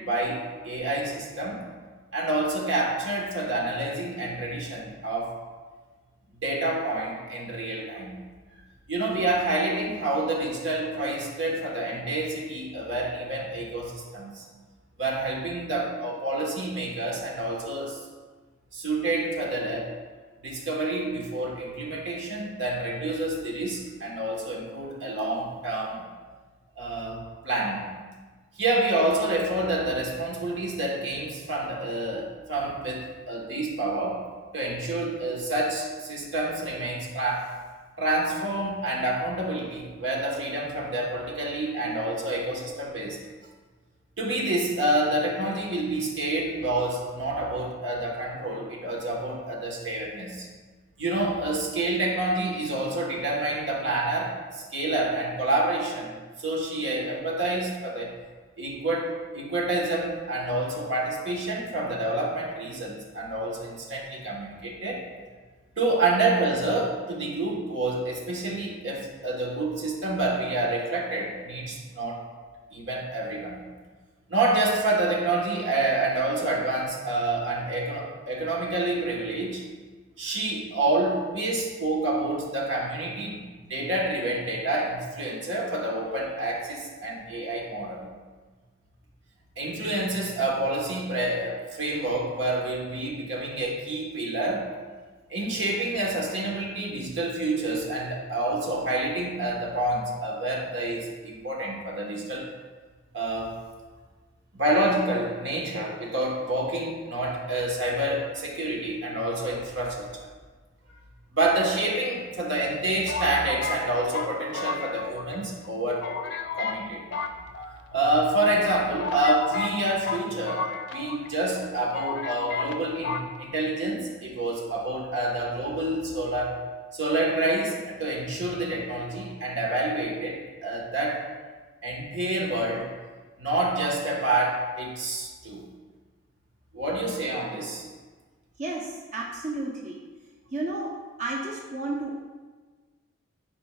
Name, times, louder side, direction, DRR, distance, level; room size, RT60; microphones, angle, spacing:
voice 1, 0.0-1.6 2.1-5.4 6.4-8.2 8.9-14.4 15.0-18.0 18.7-19.9 20.4-26.0 26.8-27.9 28.6-34.2 34.5-37.5 38.0-43.2 44.2-50.5 51.0-58.2 58.6-65.0 65.8-72.3 72.7-73.6 74.3-79.6 80.2-88.0 89.6-94.7 95.3-102.5 103.1-103.5 104.5-110.3 111.3-116.1 116.5-117.1 117.9-126.6 126.9-131.2 131.8-132.9 133.4-135.6 136.7-137.9, right 2 dB, 85° right, -1 dB, 1.3 m, -28 dB
sound 1, 111.6-112.4 113.1-115.4 115.6-115.7 116.0-116.8 117.1-118.1 118.6-118.7 119.0-121.3 121.6-121.7 121.9-122.8 123.0-123.3, left 4 dB, 65° left, 0.5 m, -32 dB
voice 2, 138.6-140.0 140.5-140.9 141.2-142.2, right 2 dB, 40° right, -2 dB, 0.7 m, -32 dB
10.5 x 4.3 x 2.3 m, 1.4 s
head